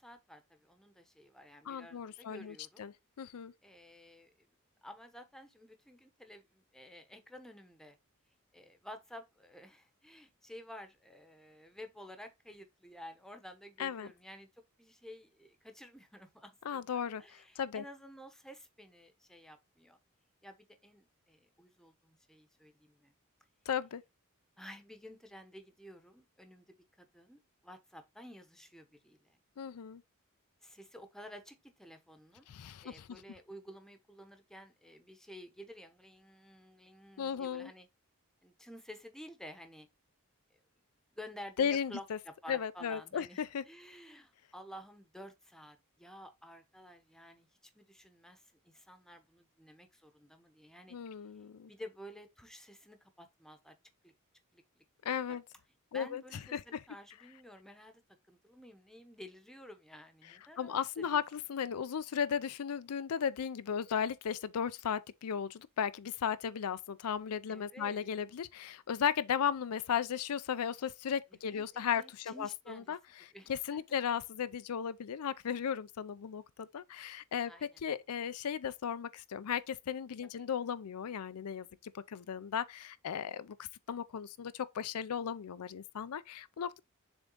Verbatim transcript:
saat var tabii, onun da şeyi var, yani, bir A, doğru arada görüyorum. söylemiştin. Hı hı. Eee, ama zaten şimdi bütün gün telev eee, ekran önümde. Eee, WhatsApp, eee, şeyi var, eee, web olarak kayıtlı, yani, oradan da görüyorum. Evet. Yani, çok bir şey, eee, kaçırmıyorum A, aslında. doğru. En Tabii. azından o ses beni şey yapmıyor. Ya, bir de en, eee, uyuz olduğum şeyi söyleyeyim mi? Tabii. Ay, bir gün trende gidiyorum, önümde bir kadın WhatsApp'tan yazışıyor biriyle. Hı hı. Sesi o kadar açık ki telefonunun, eee, böyle, uygulamayı kullanırken, eee, bir şey gelir ya, Hı diye, böyle, hı. hani, hani, çın sesi değil de, hani, eee, gönderdiğinde Derin bir klok ses. yapar Evet, evet. falan, hani. Allah'ım dört saat. Ya, arkadaş, yani, hiç mi düşünmezsin insanlar bunu dinlemek zorunda mı diye. Yani, Hımm. bir de, böyle, tuş sesini kapatmazlar. Çıklık, çıklık böyle yapar. Evet, Ben evet. böyle seslere karşı bilmiyorum herhâlde takıntılı mıyım, neyim, deliriyorum, yani. Neden Ama rahatsız aslında ediyorsun? haklısın, hani, uzun sürede düşünüldüğünde dediğin gibi özellikle, işte, dört saatlik bir yolculuk belki bir saate bile aslında tahammül edilemez hâle Evet. gelebilir. Özellikle devamlı mesajlaşıyorsa ve o ses sürekli Evet, geliyorsa her bildiğin tuşa Çin bastığında işkencesi gibi. kesinlikle rahatsız edici olabilir. Hak veriyorum sana bu noktada. Eee, Aynen peki, öyle. eee, şeyi de sormak istiyorum. Herkes senin Tabii. bilincinde olamıyor, yani, ne yazık ki bakıldığında, eee, bu kısıtlama konusunda çok başarılı olamıyorlar insanlar. Bu nokta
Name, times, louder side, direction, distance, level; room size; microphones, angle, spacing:
voice 1, 0.0-2.8 3.6-4.5 4.8-8.0 8.5-14.5 14.8-20.0 20.4-23.1 24.6-29.4 30.6-32.5 32.8-37.9 38.4-39.9 40.5-40.6 41.1-51.0 51.7-53.8 54.0-54.1 54.5-54.8 55.3-55.4 55.9-58.0 58.3-61.2 67.5-68.1 71.3-73.0 73.3-73.8 77.4-77.8 80.2-80.5, equal, ahead, 0.9 m, -52 dB
voice 2, 1.7-2.9 3.2-3.5 13.8-14.1 16.7-17.2 17.6-17.8 23.7-24.0 29.6-30.0 32.5-33.1 37.2-37.7 41.6-42.2 42.5-43.6 50.9-51.7 55.0-55.4 55.9-56.2 56.5-56.8 60.6-73.0 73.5-77.5 77.8-86.8, left 7 dB, 75° left, 0.4 m, -36 dB
7.0 x 3.6 x 3.8 m
head